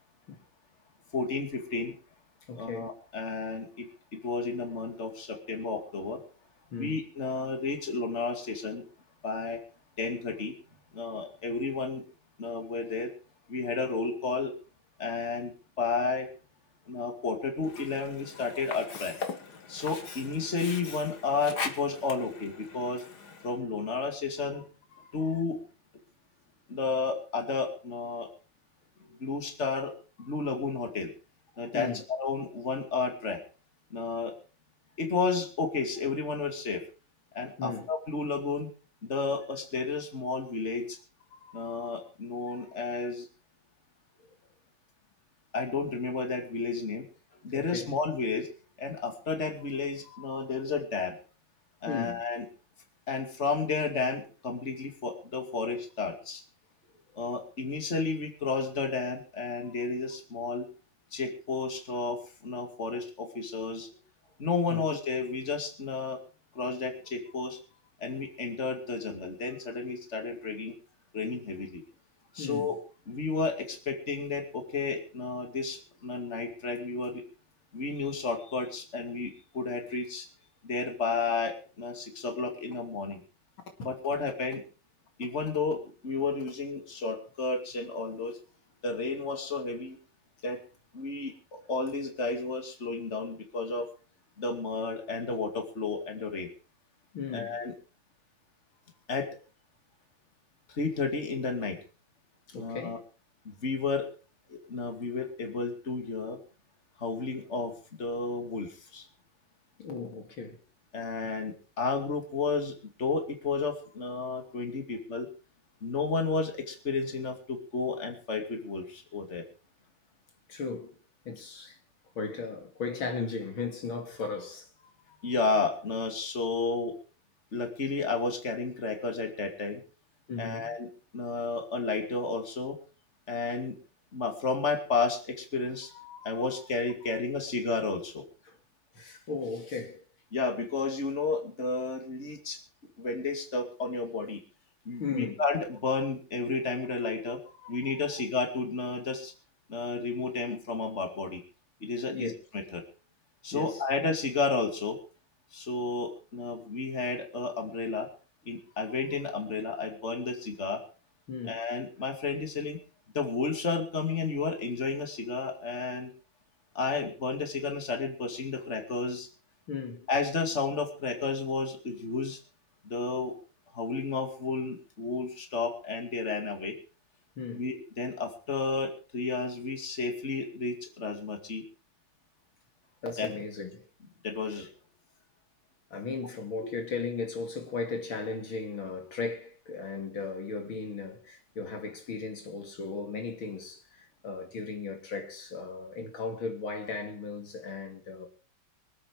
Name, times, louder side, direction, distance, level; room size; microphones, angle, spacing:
voice 1, 1.1-2.0 2.5-6.2 6.8-8.9 9.2-9.6 10.0-12.0 12.4-13.1 13.5-14.5 15.0-16.3 16.9-19.2 19.7-23.0 23.4-24.6 25.1-25.6 26.7-28.3 29.1-29.9 30.2-31.1 31.6-33.4 33.9-34.3 35.0-36.8 37.3-38.7 39.0-41.0 41.5-43.3 45.5-47.0 47.4-48.5 48.8-51.2 51.8-52.5 53.1-56.4 57.2-60.7 61.1-63.9 64.4-66.2 66.5-67.6 68.0-70.8 71.1-71.8 72.3-72.8 73.1-77.2 77.7-80.3 80.6-83.2 83.8-84.6 85.2-88.4 88.8-90.0 90.4-90.6 90.9-93.9 94.4-96.5 97.3-97.7 99.1-99.3 100.7-101.8 102.5-103.0 103.4-104.0 104.5-106.4 107.0-107.7 108.0-109.1 110.9-115.3 115.8-119.4 125.2-126.9 127.5-129.8 130.4-132.8 133.3-133.8 134.1-135.9 136.2-138.2 140.3-142.6 143.0-144.4 144.8-147.4 147.7-149.3 149.7-151.4 151.8-152.8 153.4-155.0 155.5-158.1 158.4-160.8 161.5-162.8 163.1-166.1 166.7-169.3 170.1-172.4 172.8-173.3 173.7-176.8 177.5-181.6 183.2-183.3 184.2-184.7 186.6-186.7, left 4 dB, 35° left, 2.7 m, -32 dB
voice 2, 2.5-2.9 6.7-7.0 24.4-24.5 25.0-25.3 31.7-32.0 37.6-37.9 41.3-42.0 42.5-42.6 47.5-47.9 50.0-50.3 51.9-52.2 56.9-57.0 59.6-59.7 64.7-64.8 72.4-72.7 83.8-83.9 97.1-97.6 102.5-103.0 109.8-110.6 120.5-121.0 121.2-121.8 122.2-124.7 125.1-125.2 130.3-130.7 135.9-136.8 138.5-138.6 138.9-140.0 145.0-145.4 147.6-148.1 152.1-152.4 153.5-153.8 161.3-161.6 169.7-170.1 177.4-177.6 183.0-183.8 185.9-198.3, left 4 dB, 85° left, 3.2 m, -37 dB
Sink (filling or washing), 17.6-23.6, left 5 dB, 55° left, 2.1 m, -41 dB
24.0 x 8.7 x 4.9 m
omnidirectional pair, 2.2 m